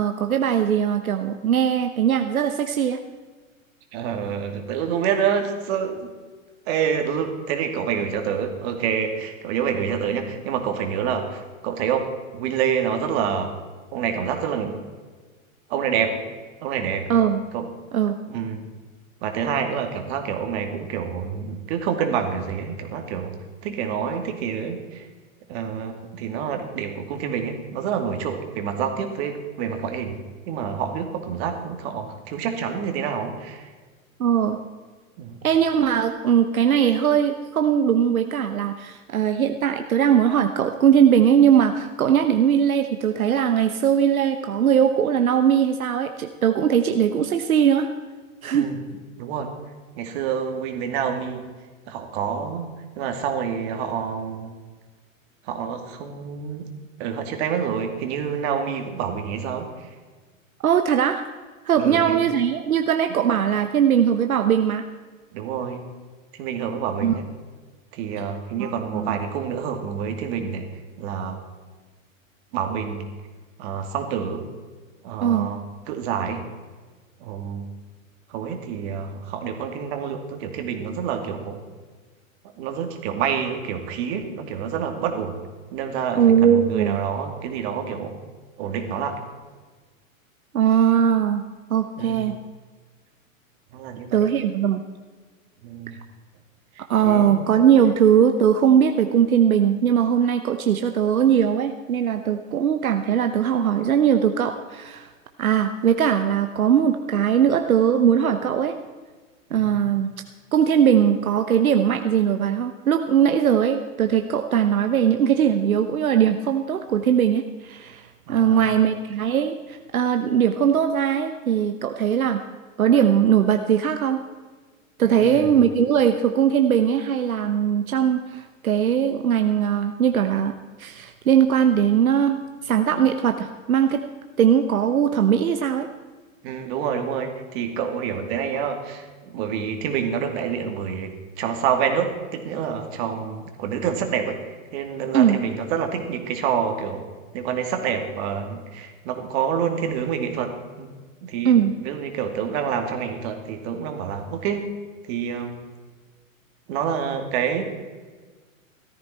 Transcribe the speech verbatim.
Ờ, có cái bài gì mà kiểu nghe cái nhạc rất là sexy ấy. Ờ, tớ cũng không biết nữa. Sao... Ê, thế thì cậu phải gửi cho tớ. Ok, cậu nhớ phải gửi cho tớ nhé. Nhưng mà cậu phải nhớ là cậu thấy không? Winley nó rất là, ông này cảm giác rất là, ông này đẹp, ông này đẹp. Ờ. Cậu Ờ. ừ. Và thứ hai nữa là cảm giác kiểu ông này cũng kiểu cứ không cân bằng cái gì ấy. Cảm giác kiểu thích thì nói, thích thì đấy. Ờ, thì nó là đặc điểm của Cung Thiên Bình ấy, nó rất là nổi trội về mặt giao tiếp với về mặt ngoại hình, nhưng mà họ cứ có cảm giác họ thiếu chắc chắn như thế nào ấy. Ờ. Ừ. Ê, nhưng mà ừ, cái này hơi không đúng với cả là ờ, hiện tại tớ đang muốn hỏi cậu Cung Thiên Bình ấy, nhưng mà cậu nhắc đến Winley thì tớ thấy là ngày xưa Winley có người yêu cũ là Naomi hay sao ấy. Chị- Tớ cũng thấy chị đấy cũng sexy nữa. Ừ, đúng rồi. Ngày xưa Win với Naomi họ có, nhưng mà sau rồi họ họ không, ừ, họ chia tay mất rồi. Hình như Naomi cũng bảo mình hay sao. Ô thật á? Hợp Ừ, nhau như thế, hình như con nãy cậu bảo là Thiên Bình hợp với Bảo Bình mà. đúng rồi. Thiên Bình hợp với Bảo Ừ. Bình này. Thì ờ, hình như còn một vài cái cung nữa hợp với Thiên Bình này là Bảo Bình, ờ, Song Tử, ờ, Ờ. Cự Giải. Ừm, hầu hết thì ờ, họ đều có cái năng lượng kiểu Thiên Bình nó rất là kiểu, nó rất kiểu bay kiểu khí ấy, nó kiểu nó rất là bất ổn, đâm ra là phải cần một người nào Ồ. đó cái gì đó kiểu ổn định nó lại. À, ok, Ừ, nó là như vậy. tớ hiểu rồi. Ừ. Ờ, Thế có nhiều thứ tớ không biết về cung Thiên Bình, nhưng mà hôm nay cậu chỉ cho tớ nhiều ấy nên là tớ cũng cảm thấy là tớ học hỏi rất nhiều từ cậu. À, với cả là có một cái nữa tớ muốn hỏi cậu ấy. Ờ, cung Thiên Bình có cái điểm mạnh gì nổi bật không? Lúc nãy giờ ấy tớ thấy cậu toàn nói về những cái điểm yếu cũng như là điểm không tốt của Thiên Bình ấy. Ờ, ngoài à, mấy cái ờ, điểm không tốt ra ấy thì cậu thấy là có điểm nổi bật gì khác không? Tôi thấy mấy cái ừm, người thuộc cung Thiên Bình ấy hay làm trong cái ngành ờ, như kiểu là liên quan đến ờ, sáng tạo nghệ thuật à? Mang cái tính có gu thẩm mỹ hay sao ấy. ừm, đúng rồi, đúng rồi. Thì cậu hiểu thế này nhá, bởi vì Thiên Bình nó được đại diện bởi trò sao Venus, tức nghĩa là trò của nữ thần sắc đẹp ấy. Nên nên Ừ. là Thiên Bình nó rất là thích những cái trò kiểu liên quan đến sắc đẹp, và nó cũng có luôn thiên hướng về nghệ thuật. Ừ. Thì ví dụ như kiểu tớ cũng đang làm trong ngành nghệ thuật thì tớ cũng đang bảo là ok, thì ờ, nó là cái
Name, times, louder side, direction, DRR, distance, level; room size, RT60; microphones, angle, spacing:
voice 1, 0.0-3.0 17.1-17.4 17.9-18.2 34.2-34.6 35.4-47.9 48.4-48.7 60.6-61.2 61.6-64.8 67.0-67.1 68.6-69.2 75.2-75.5 86.2-87.0 90.5-91.4 91.7-92.4 94.1-94.8 96.9-105.1 105.4-108.7 109.5-110.1 110.5-122.4 122.8-124.2 125.0-130.5 130.8-134.0 134.4-135.9 145.1-145.4 151.4-151.7, right 9 dB, 85° right, 7 dB, 1.0 m, -20 dB
voice 2, 3.9-6.1 6.7-12.1 12.3-13.5 13.9-14.8 15.7-16.1 16.6-17.0 17.5-17.7 18.3-18.6 19.2-23.3 23.6-25.1 25.5-30.2 30.5-33.7 35.2-35.4 48.5-48.8 49.2-49.5 50.0-51.5 51.9-52.7 53.0-54.6 55.4-56.7 57.0-59.9 61.7-62.3 63.1-63.5 65.3-65.8 66.3-67.3 67.9-70.7 71.0-71.4 72.5-73.0 73.6-74.5 75.0-76.4 77.2-77.7 78.3-81.6 82.6-85.4 85.7-88.1 88.6-89.2 92.0-92.3 93.7-94.3 95.6-96.0 96.8-97.4 109.5-109.8 118.3-118.7 125.0-125.6 136.4-141.1 141.4-144.4 144.7-147.1 147.3-150.9 151.2-154.7 155.1-155.6 156.7-157.6, right 7 dB, 50° right, 5 dB, 2.5 m, -27 dB
17.5 x 14.0 x 4.4 m, 1.4 s
hypercardioid pair, 115°, 41 cm